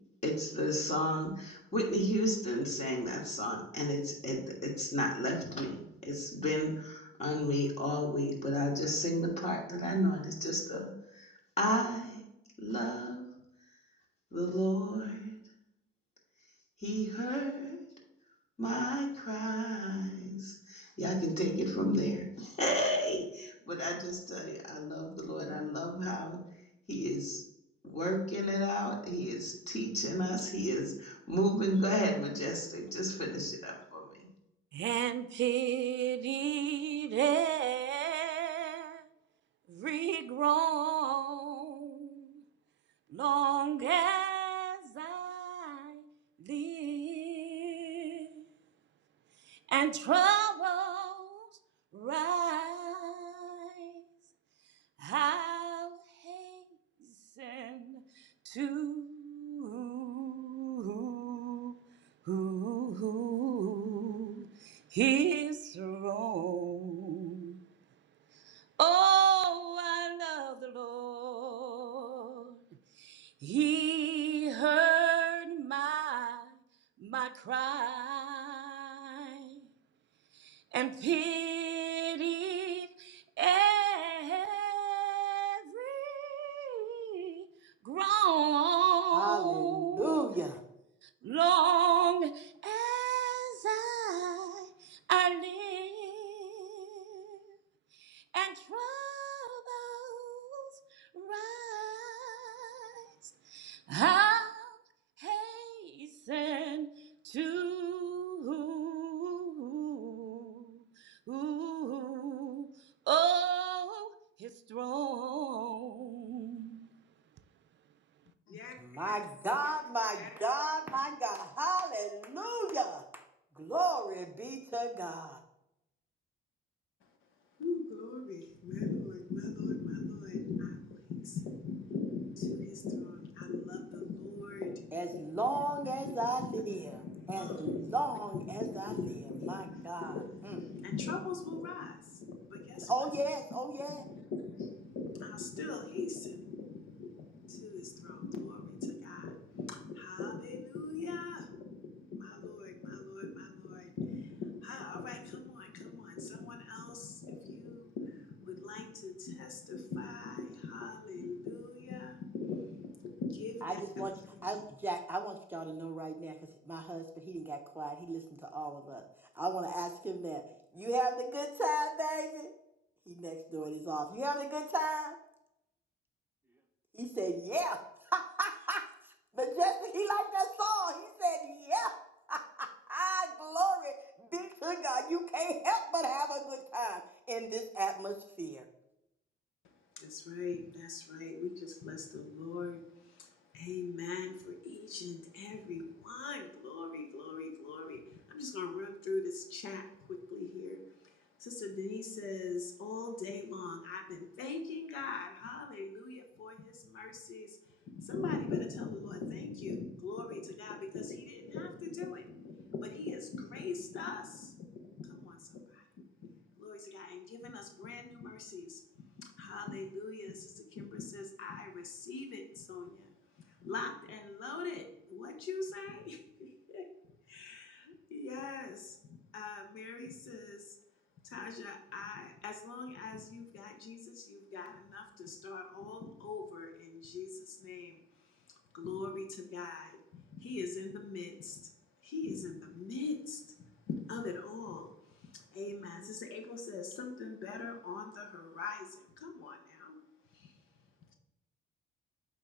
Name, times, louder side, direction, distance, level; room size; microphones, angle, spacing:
voice 1, 0.2-5.8 6.0-12.2 12.6-13.2 14.3-15.4 16.8-17.8 18.6-26.4 26.9-27.4 27.8-34.1, equal, 35° left, 2.5 m, -33 dB
voice 2, 34.7-39.1 39.7-42.4 43.1-46.0 46.4-48.4 49.5-51.5 51.9-54.0 55.0-56.7 57.1-61.8 62.3-67.6 68.3-72.6 73.0-76.6 77.0-79.7 80.4-87.4 87.8-90.3 91.2-97.4 98.0-103.1 103.5-104.8 105.2-106.9 107.2-112.7 113.1-114.1 114.4-116.9, right 10 dB, 65° right, 0.5 m, -32 dB
voice 3, 89.1-90.6 118.8-123.2 123.6-125.4 134.9-136.9 137.3-138.9 139.5-140.2 142.9-144.0 163.6-164.1 164.4-169.0 169.3-170.4 170.7-172.5 173.1-175.2 176.9-182.0 182.3-187.0 187.3-188.7, right 2 dB, 10° right, 0.8 m, -35 dB
voice 4, 118.5-119.2 119.6-119.7 120.1-120.5 127.0-127.1 127.6-143.2 143.9-164.6 189.6-215.8 216.2-218.8 219.2-226.9 227.3-230.7 231.2-241.7 242.0-250.0 250.3-250.6, left 4 dB, 85° left, 1.1 m, -42 dB
8.5 x 3.9 x 3.6 m
cardioid pair, 90°, 20 cm